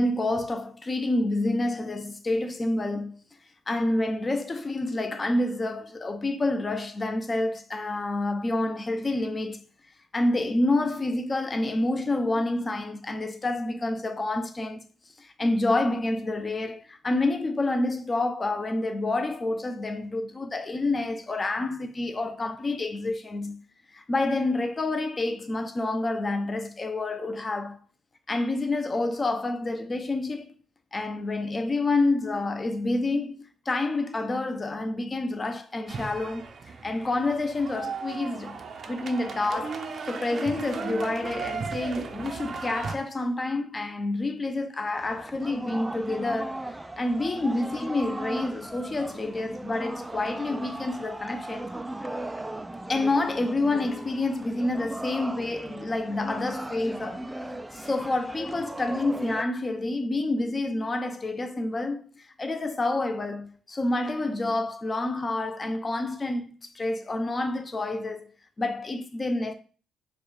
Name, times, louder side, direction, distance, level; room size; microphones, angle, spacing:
voice 1, 0.0-3.2 3.7-9.6 10.1-14.8 15.2-23.6 23.9-27.8 28.3-30.5 30.9-36.5 36.8-51.7 52.9-57.2 57.7-68.3 68.6-69.5, left 2 dB, 25° left, 0.7 m, -28 dB
sound 1, 35.9-42.9, right 5 dB, 50° right, 0.6 m, -36 dB
sound 2, 44.9-59.4, right 1 dB, 15° right, 0.4 m, -37 dB
4.6 x 2.4 x 4.7 m
cardioid pair, 90°, 0 cm